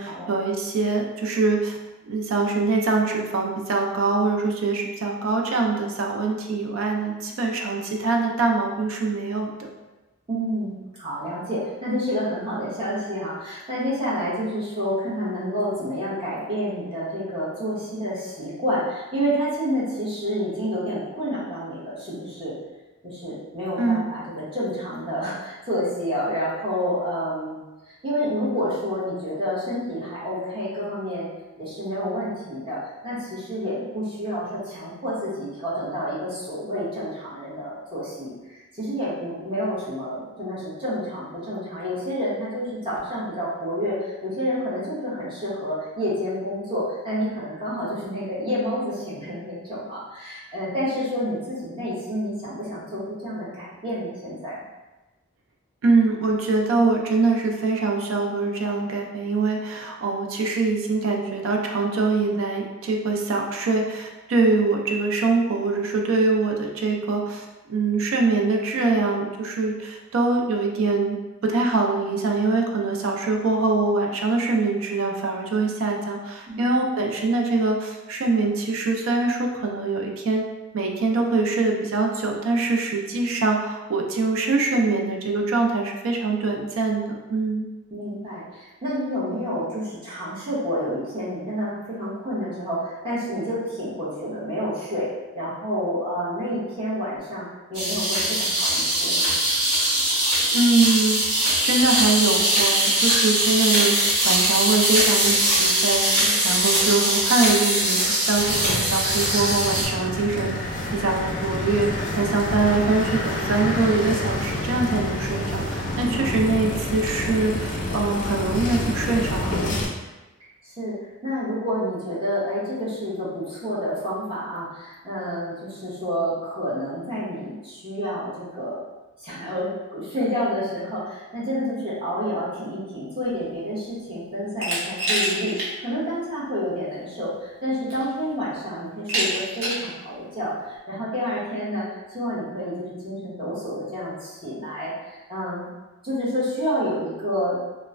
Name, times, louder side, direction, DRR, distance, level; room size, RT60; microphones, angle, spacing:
voice 1, 0.0-1.8 2.1-9.5 23.8-24.1 55.8-71.2 71.4-80.5 80.7-87.7 100.5-101.2 101.6-119.8, right 3 dB, 75° right, 1 dB, 0.4 m, -23 dB
voice 2, 10.3-22.5 23.0-27.6 28.0-31.3 31.6-54.6 76.5-76.7 87.9-99.3 106.2-106.4 116.0-116.2 120.6-120.9 121.2-128.8 129.2-135.6 135.8-145.7 146.0-147.6, equal, 25° right, -9 dB, 0.9 m, -29 dB
sound 1, 97.7-109.8, right 1 dB, 55° right, 1.4 m, -21 dB
sound 2, 108.3-119.9, left 1 dB, 40° left, 0.4 m, -28 dB
Glass, 134.6-135.7 136.1-136.2 137.3-137.4 137.9-138.3 139.1-139.9, right 1 dB, 90° right, 0.9 m, -26 dB
3.0 x 2.1 x 2.5 m, 1.1 s
head